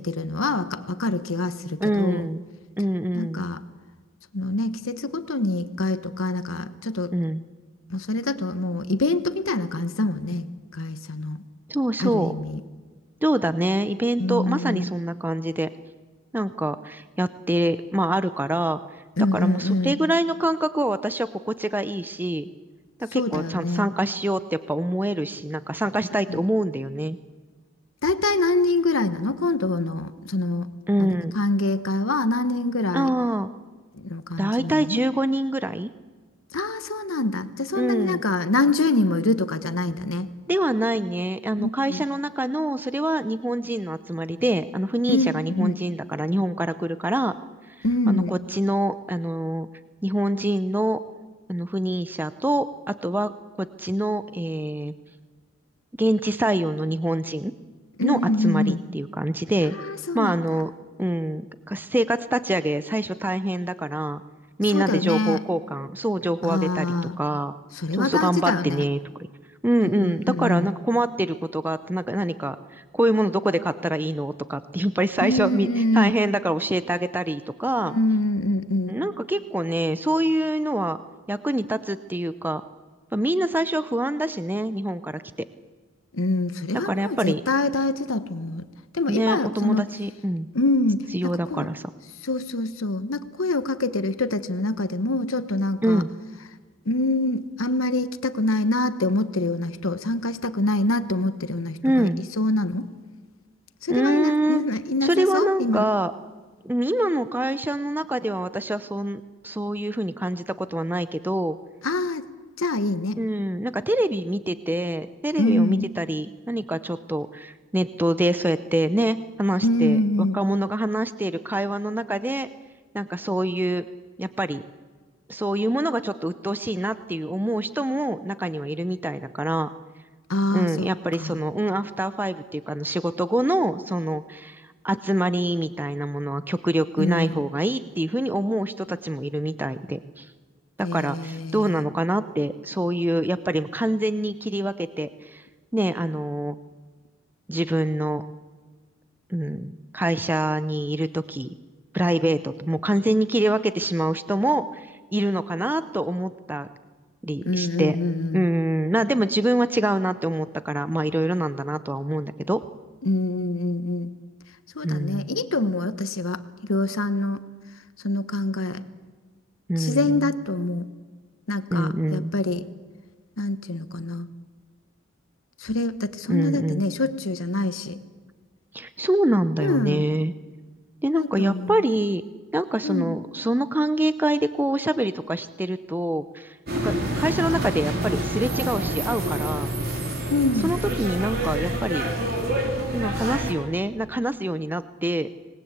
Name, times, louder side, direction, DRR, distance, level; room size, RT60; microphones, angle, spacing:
voice 1, 0.0-2.2 3.1-3.6 4.3-7.1 7.9-11.4 12.0-12.6 14.2-14.9 19.2-19.9 23.1-23.9 26.3-26.4 28.0-30.7 31.0-31.1 31.3-33.1 33.9-35.0 36.5-40.3 41.6-42.0 45.1-45.8 47.8-48.3 58.0-58.8 59.8-60.3 64.7-65.4 66.4-67.2 67.7-68.8 70.0-70.7 75.2-76.1 77.8-79.0 86.1-88.6 88.9-89.9 90.5-91.7 92.2-96.0 96.9-102.1 102.4-102.9 103.8-105.8 111.8-112.2 112.6-113.2 115.4-115.9 119.6-120.4 130.3-130.9 131.2-131.4 137.0-137.4 140.8-141.8 157.4-158.5 163.0-164.1 164.7-167.4 168.0-168.8 169.8-170.9 171.5-172.6 173.4-174.3 175.6-178.0 179.6-180.0 181.1-181.8 182.8-183.1 190.3-190.7, left 2 dB, 80° left, 12 dB, 1.2 m, -25 dB
voice 2, 1.8-2.4 2.8-3.5 7.1-7.4 11.7-12.3 13.2-15.7 16.3-18.8 19.3-22.5 23.0-27.2 30.9-31.4 32.9-33.5 34.4-35.9 37.7-38.2 40.5-47.3 48.1-49.7 50.0-51.0 51.5-53.3 53.6-54.9 56.0-57.5 58.0-59.7 60.1-60.7 61.0-64.2 64.6-66.9 67.2-67.5 67.9-69.0 69.6-72.6 72.9-75.7 75.9-78.0 78.9-81.0 81.3-82.6 83.1-85.2 86.9-87.4 89.1-90.5 91.1-91.8 95.8-96.1 101.8-102.2 103.9-104.6 105.0-106.1 106.6-111.6 113.2-122.5 122.9-123.9 124.2-124.6 125.3-129.7 130.5-140.3 140.9-145.4 145.7-146.6 147.5-148.2 149.3-151.5 151.9-154.9 155.1-156.7 157.2-158.0 158.3-162.6 164.8-165.3 169.7-170.3 171.7-172.3 176.3-176.8 178.7-180.3 181.0-182.2 182.5-186.5 186.8-189.7 190.6-192.1 192.9-195.3, right 1 dB, 10° right, 13 dB, 0.7 m, -25 dB
sound 1, 186.7-193.5, right 1 dB, 45° right, 4.0 m, -27 dB
25.5 x 19.5 x 8.2 m, 1.4 s
head